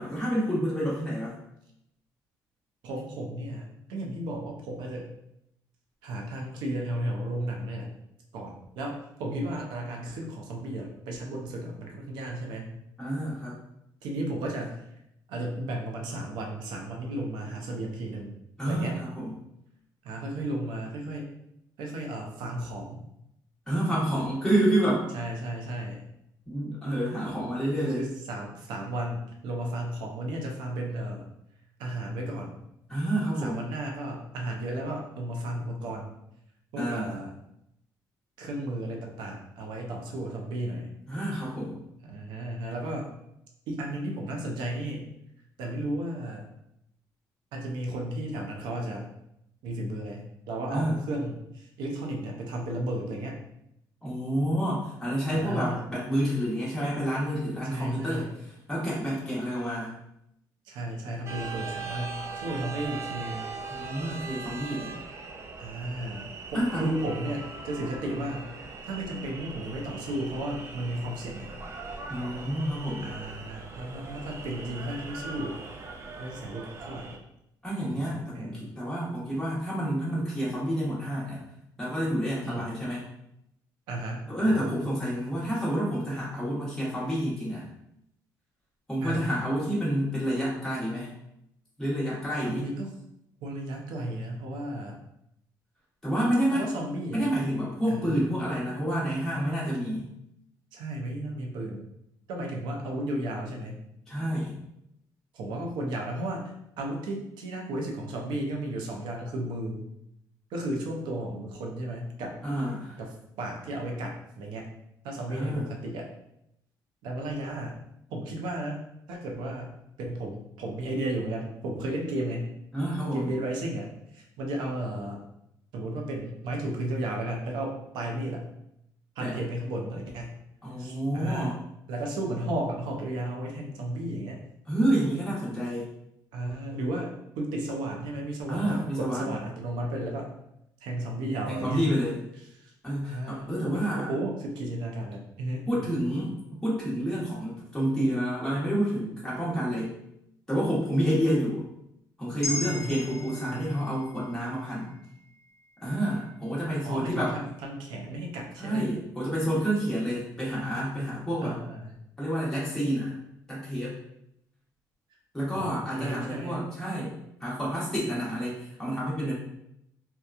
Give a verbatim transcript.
ถ้าเป็นคุณคุณจะไปลดที่ไหนครับของผมเนี่ยก็อย่างที่บอกว่าผมอาจจะหาทางเคลียร์แถวแถวโรงหนังเนี่ยก่อนแล้วผมคิดว่าอัตราการขึ้นของซอมบี้ไปชั้นบนสุดมันค่อนข้างยากใช่ไหมอ่าครับทีนี้ผมก็จะอาจจะแบ่งประมาณสามวันสามวันนี้ลงมาหาเสบียงทีหนึ่งอะไรเงี้ยครับผมหาค่อยๆลงมาค่อยๆค่อยๆเอ่อฟาร์มของอ่าฟาร์มของก็คือคือแบบใช่ใช่ใช่เออหาของมาเรื่อยๆเลยสามสามวันลงมาฟาร์มของวันนี้จะฟาร์มเป็นเอ่ออาหารไว้ก่อนอ่าครับผสามมวันหน้าก็อาหารเยอะแล้วก็ลงมาฟาร์มอุปกรณ์พวอ่กเอ่อาเครื่องมืออะไรต่างๆเอาไว้ต่อสู้กับซอมบี้หน่อยอ่าครับผมอ่าฮะแล้วก็อีกอันหนึงที่ผมน่าสนใจนี่แต่ไม่รู้ว่าอาจจะมีคนที่แถวนั้นเขาอาจจะมีฝีมือเลยเราก็อ่เอาเครื่องาอิเล็กทรอนิกส์เนี่ยไปทำเป็นระเบิดอะไรเงี้ยโอ้อาจจะใช้อ่พวกแบบแบาตมือถืออย่างเงี้ยใช่ไหมไปร้านมือถือร้านคใช่ใช่อมพิวเตอร์แล้วแกะแบตแกะอะไรออกมาใช่ใช่ทำเป็นระเบิดสามารถสู้เราได้อีกทีหนึง อ๋อคือซอมบี้อ่าผมคือ่าอผมเนี่ยจะถือคติว่าถ้าไม่จำเป็นนี่ผมจะไม่ต่อสู้เพราะว่ามันมีความเสี่ยงอ๋อครับผมอ่าแล้วถ้าถ้าเป็นจริงถ้าไม่สู้ไม่เสียเวลาเท่าไหร่อ่ะอย่างเงี้ยแต่ผมคิดแต่ว่าผมคิดว่าถ้ามันถ้ามันเคลียร์ซอมบี้ได้หมดห้าเนี่ยเราก็จะอยู่ได้อย่างสอืมบายใช่ไหมอ่าฮะเออแต่ผมสงสัยอย่างนึงว่าถ้าสมมติว่าผมจะหาอาวุธมาเคลียร์ซอมบี้จริงๆอ่ะผมควรจะหาอ่าอาวุธที่เป็นเป็นระยะไกลไหมหรือระยะใกล้เอาจริงๆก็ควรระยะไกลนะเพราะว่าแต่ว่าไม่ได้หมายเพราะว่าซอมบี้ไม่ได้อ่ะหมายถึงแบบพวกปืนพวกอะไรนะเพราะว่าในห้างไม่น่าจะมีใช่ไม่ต้องมีปืนก็หมายถึงว่าอาวุธยาวๆใช่ไหมใช่ผมว่าก็ควรยาวนะเพราะว่าอาวุธที่ที่น่ากลัวที่สุดของซอมบี้ก็มีอยู่สองอย่างก็คือมือก็คือช่วงตัวของคนใช่ไหมกับอ่ากับปากที่เอาไว้กัดอะไรเงี้ยถ้าซอมอ่บี้ไม่ปกาติอ่ะ ดังนั้นระยะผมคิดว่านะถ้าเกิดว่าเป็นผมผมมีไอเดียอยู่เหมือนกันผมเคยเล่นเกมไงอ่าครับผมเกม Dead Rising อ่ะมันจะเอาเอ่อสมมติว่าเป็นไม้ถูพื้นยาวๆแล้วกันแล้วก็เอาปลายมีดอ่ะพันเหยียบไปข้างบนอะไรเงี้ยอ๋ออ่าแล้วก็สู้เหมือนหอกอะหอกยาวๆไว้แทงซอมบี้อย่างเงี้ยเอออย่างนี้ก็น่าสนใจอ่าหรือว่าคุณติดสว่านใช่ไหมมีสอ่าว่านก็มีสว่านกดสว่านอัตโนมัติไปเลยแล้วก็แทงซอมบี้เอาแทงอะไรเงี้ยซอมบี้ไปเลยเอออ่าเออแต่ว่า โอ้โหสุดขีดจินตนาการเลยอือฮึพูดถึงพูดถึงเรื่องของโจมตีแล้วเรายังไม่ได้พูดถึงการป้องกันเลยแต่ว่าผมผมมีไอเดียอยู่ผมเคยดูเรื่องเทรนทูปูซานที่เขาเอาขวดน้ำมาพันอ่าผมก็จะไปโซอ๋อนที่แบบที่เขาพันพันแขนไม่ให้กัดใช่ใช่ไหมผมจะไปโซนเครื่องเขียนเลยไปหาไปหาพวกแบอ่บาเขาเรียกว่าอะไรแล็กซีนอะดักเทปแล้วก็อ๋อดักเทอาจจะหาปใช่ไหม พวกใช่หาขวดพลาสติกหนาๆเลยเอามาทำให้เป็น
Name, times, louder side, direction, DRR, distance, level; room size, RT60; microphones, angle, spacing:
voice 1, 0.0-1.3 13.0-13.6 18.6-19.4 23.7-25.1 26.5-28.0 32.9-33.6 36.8-37.2 41.1-41.8 50.7-51.0 54.0-59.9 63.7-64.9 66.5-66.9 72.1-73.1 77.6-81.4 81.8-83.0 84.3-87.6 88.9-91.1 91.8-92.7 96.0-96.7 97.1-100.1 104.1-104.6 112.4-113.0 115.3-115.6 122.7-123.3 129.2-129.4 130.6-131.6 134.7-135.9 138.5-139.3 141.5-142.1 142.8-144.1 145.7-146.3 146.6-149.9 150.5-151.6 152.2-154.9 155.8-157.3 158.6-161.6 162.2-163.2 163.5-163.9 165.3-169.3, equal, 5° left, -8 dB, 1.0 m, -29 dB
voice 2, 2.8-5.1 6.0-7.9 8.3-12.7 14.0-14.8 15.3-18.4 18.6-19.0 20.0-21.3 21.8-23.0 25.1-26.0 27.8-31.3 31.8-32.6 33.4-36.1 36.7-37.3 38.4-40.9 42.0-43.1 43.7-45.1 45.6-46.5 47.5-49.1 49.6-53.4 55.3-55.9 57.6-58.3 60.6-63.5 65.6-71.5 73.0-75.6 76.2-77.2 77.9-78.8 82.4-82.7 83.9-84.7 89.0-89.3 92.5-92.9 93.4-95.0 96.5-97.2 97.9-98.2 100.7-101.9 102.3-103.9 105.3-109.8 110.5-112.4 113.0-113.1 113.4-114.7 115.0-116.1 117.0-117.8 118.1-118.8 119.1-122.5 123.1-125.2 125.7-128.5 129.2-130.4 130.8-131.6 131.9-134.4 136.3-140.3 140.8-141.9 142.6-142.7 143.0-146.1 152.7-153.7 156.8-158.9 161.4-161.9 165.5-166.6, right 1 dB, 90° right, 0 dB, 0.6 m, -34 dB
sound 1, 61.3-77.2, right 4 dB, 35° right, 0.3 m, -40 dB
sound 2, 152.4-156.9 157.3-157.4, left 2 dB, 45° left, 0.6 m, -39 dB
2.9 x 2.2 x 2.3 m, 0.80 s
cardioid pair, 120°, 8 cm